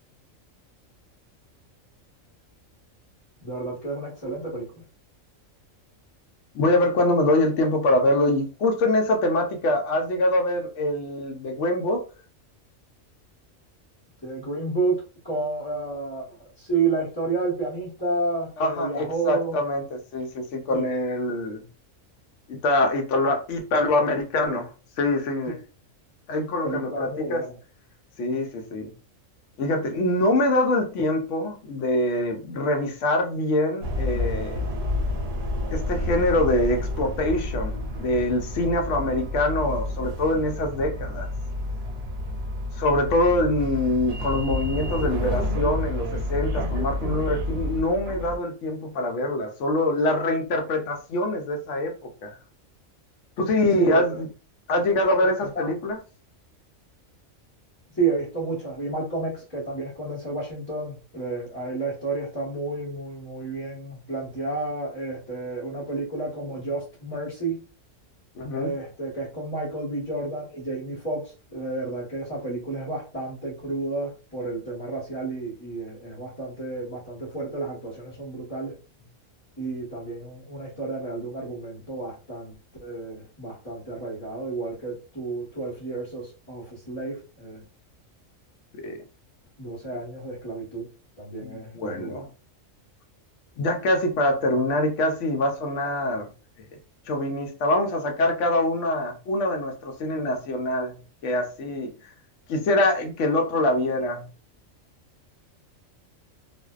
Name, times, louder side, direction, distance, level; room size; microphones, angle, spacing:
voice 1, 3.4-4.8 14.2-16.3 16.6-19.6 20.7-20.9 26.6-27.5 53.8-54.2 55.2-55.7 58.0-67.7 68.5-78.7 79.6-82.5 82.8-87.6 89.6-90.9 91.2-92.2, right 3 dB, 10° left, 1.0 m, -31 dB
voice 2, 6.5-12.0 18.6-21.6 22.5-24.7 25.0-25.6 26.3-27.4 28.2-28.9 29.6-34.6 35.7-41.3 42.8-52.4 53.4-54.3 54.7-56.0 68.4-68.7 88.8-89.0 91.4-92.3 93.6-96.3 97.1-100.9 101.2-101.9 102.5-104.3, left 1 dB, 70° left, 0.9 m, -24 dB
sound 1, 33.8-48.4, left 1 dB, 60° right, 0.7 m, -29 dB
2.5 x 2.1 x 2.3 m
omnidirectional pair, 1.4 m